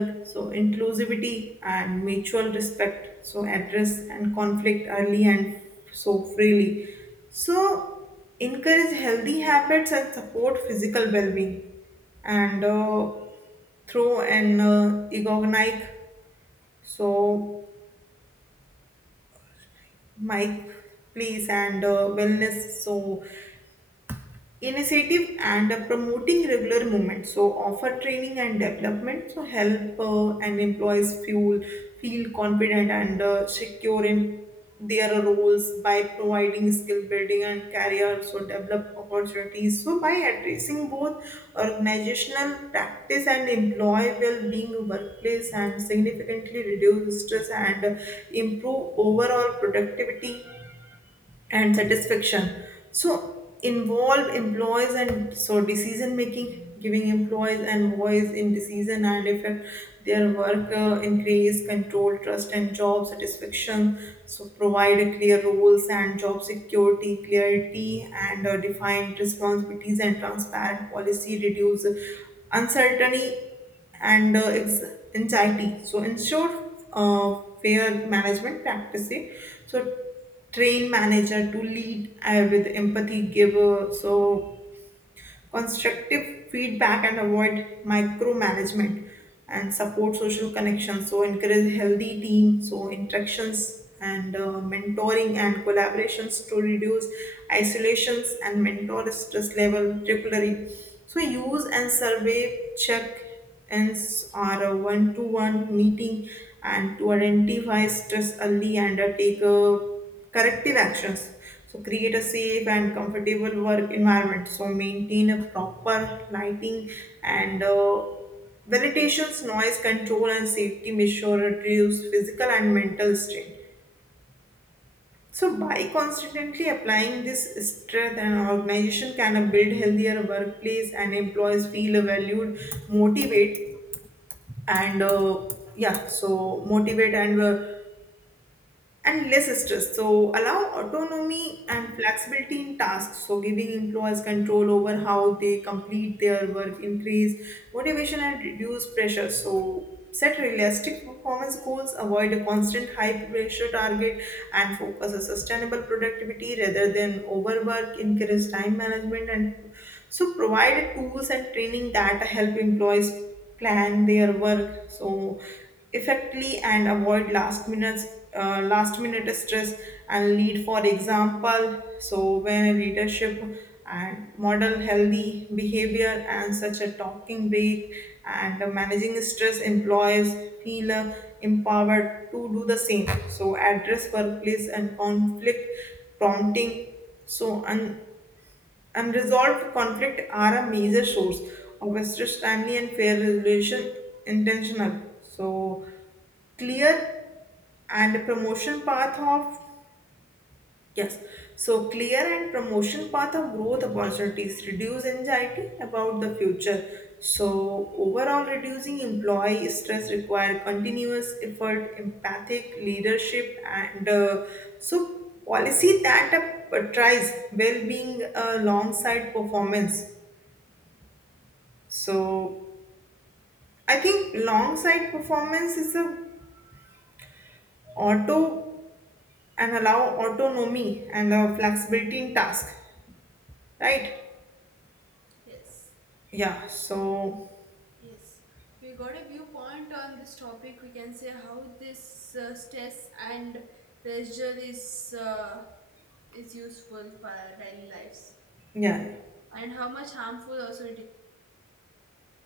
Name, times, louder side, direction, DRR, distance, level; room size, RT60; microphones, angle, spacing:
voice 1, 0.0-5.5 5.9-7.0 7.3-7.9 8.4-11.6 12.2-13.2 13.9-15.9 16.8-17.5 20.2-20.8 21.2-23.6 24.1-24.2 24.6-34.3 34.8-50.7 51.5-53.3 53.6-72.3 72.5-73.4 73.9-76.6 76.9-80.0 80.5-84.5 85.2-89.2 89.5-93.7 94.0-103.2 103.7-109.9 110.3-118.1 118.7-123.5 125.3-133.6 134.7-135.4 135.8-137.7 139.0-149.8 150.1-163.2 163.6-165.6 165.9-168.1 168.3-185.9 186.2-186.8 187.3-188.0 188.9-193.9 194.3-195.0 195.4-195.9 196.6-197.1 197.9-199.6 201.0-215.1 215.5-220.0 221.9-222.6 223.9-226.2 227.9-228.6 229.6-232.7 233.8-234.1 236.3-237.4 248.7-249.2, equal, 10° right, 6 dB, 1.1 m, -24 dB
voice 2, 141.7-142.1 191.6-191.8 235.5-235.6 238.0-238.2 238.8-243.6 244.0-245.7 246.3-248.3 249.5-251.0, right 2 dB, 80° right, 4 dB, 2.3 m, -38 dB
23.0 x 9.2 x 5.3 m, 1.1 s
head